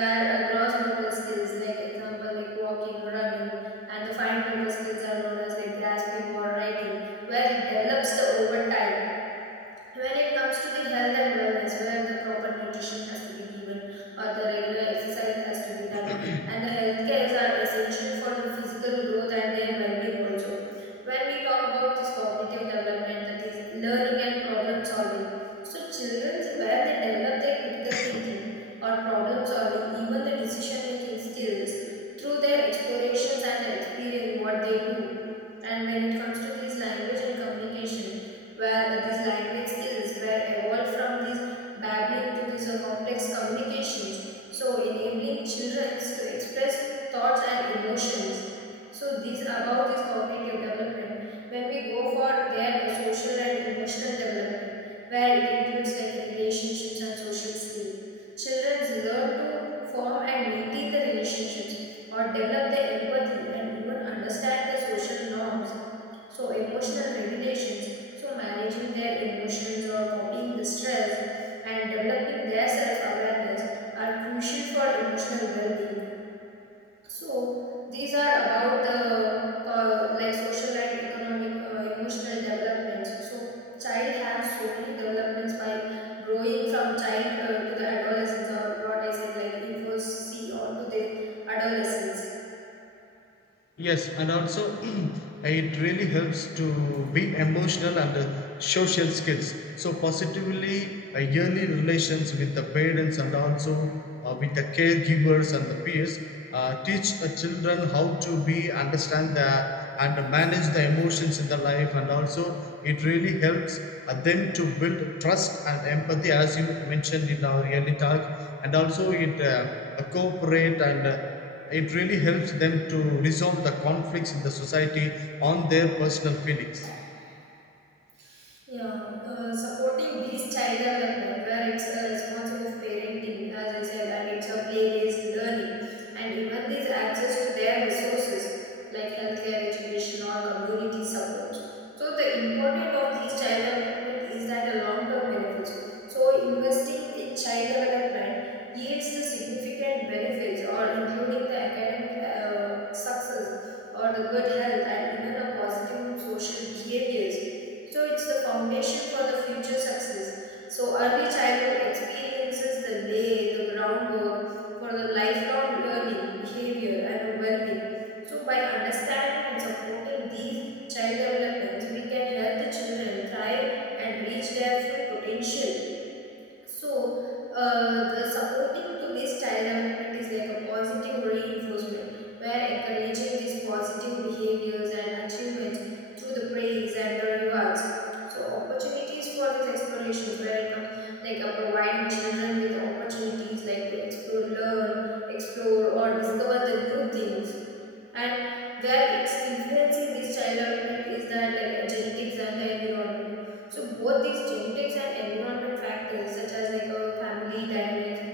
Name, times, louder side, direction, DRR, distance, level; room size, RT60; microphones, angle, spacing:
voice 1, 0.0-3.5 3.9-7.0 7.3-9.0 9.9-25.3 25.6-28.5 28.8-35.1 35.6-38.1 38.6-44.2 44.5-46.8 47.1-48.4 48.9-54.7 55.1-58.0 58.4-59.6 59.9-61.8 62.1-65.8 66.4-67.9 68.2-71.3 71.6-73.6 73.9-76.0 77.0-77.5 77.9-79.4 79.6-83.5 83.8-92.3 126.8-126.9 128.2-138.5 138.9-141.5 142.0-145.7 146.1-153.5 153.9-157.4 157.9-164.4 164.8-167.8 168.3-170.6 170.9-175.8 176.7-187.8 188.3-195.0 195.3-197.5 198.1-203.3 203.7-208.1, equal, 65° right, -6 dB, 1.9 m, -28 dB
voice 2, 16.1-16.5 27.9-28.2 93.8-106.2 106.5-109.7 110.0-113.8 114.1-118.3 118.6-121.2 121.7-126.9, left 3 dB, 50° left, 8 dB, 0.4 m, -25 dB
12.0 x 6.2 x 3.6 m, 3.0 s
head